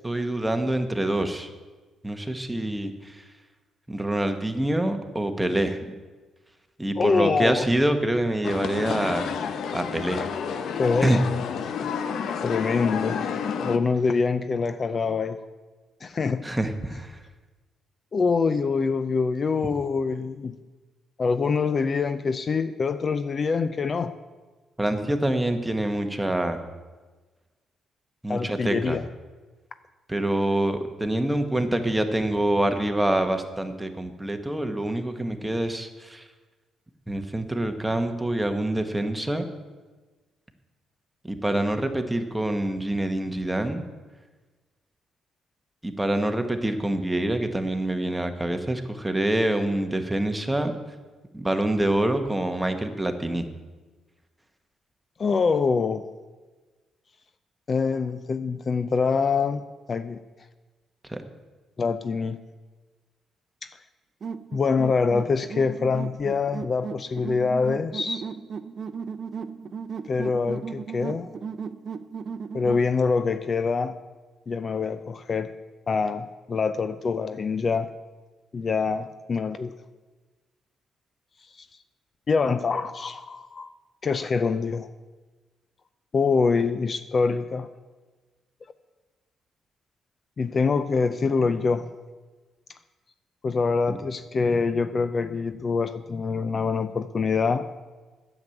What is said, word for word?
Estoy dudando entre dos. No sé si Ronaldinho o Pelé. Y por oh. lo que ha sido, creo que me llevaré a, a Pelé. Pelé. Tremendo. Algunos dirían que la cagaba ahí. Uy, uy, uy, uy, uy. Algunos dirían que sí, otros dirían que no. Francia también tiene mucha, mucha teca. Pero teniendo en cuenta que ya tengo arriba bastante completo, lo único que me queda es en el centro del campo y algún defensa. Y para no repetir con Zinedine Zidane y para no repetir con Vieira, que también me viene a la cabeza, escogeré un defensa Balón de Oro como Michael Platini. Oh, eh, tendrá aquí. Sí. Platini. Bueno, la verdad es que Francia da posibilidades, pero a ver qué queda. Pero viendo lo que queda, yo me voy a coger a la Tortuga Ninja. Ya me olvido. Y avanzamos. ¿Qué es gerundio? Uy, histórica. Y tengo que decirlo yo. Pues la verdad es que yo creo que aquí tú vas a tener una buena oportunidad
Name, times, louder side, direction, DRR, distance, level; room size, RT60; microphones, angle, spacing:
voice 1, 0.0-1.5 2.0-3.2 3.9-5.9 6.8-9.3 9.7-10.3 11.0-11.2 16.4-17.2 24.8-26.6 28.2-29.0 30.1-36.2 37.1-39.4 41.2-43.8 45.8-50.7 51.3-53.4 61.1-61.2 93.9-94.0, right 1 dB, 10° right, 6 dB, 1.3 m, -26 dB
voice 2, 7.0-7.6 10.8-11.2 12.4-13.2 13.6-15.4 16.0-16.5 18.1-20.6 21.2-24.2 28.3-29.1 55.2-56.1 57.7-59.6 59.9-60.2 61.8-62.4 63.6-63.7 64.5-68.2 70.0-71.3 72.5-74.0 74.5-75.5 75.9-77.9 78.5-79.8 81.6-81.7 82.3-83.7 84.0-84.9 86.1-87.7 90.4-91.9 93.4-97.7, left 4 dB, 40° left, 11 dB, 0.5 m, -25 dB
sound 1, 8.4-13.8, left 6 dB, 70° left, 0.8 m, -30 dB
sound 2, 64.2-72.9, right 6 dB, 50° right, 0.6 m, -36 dB
9.5 x 7.2 x 9.0 m, 1.3 s
cardioid pair, 90°, 0 cm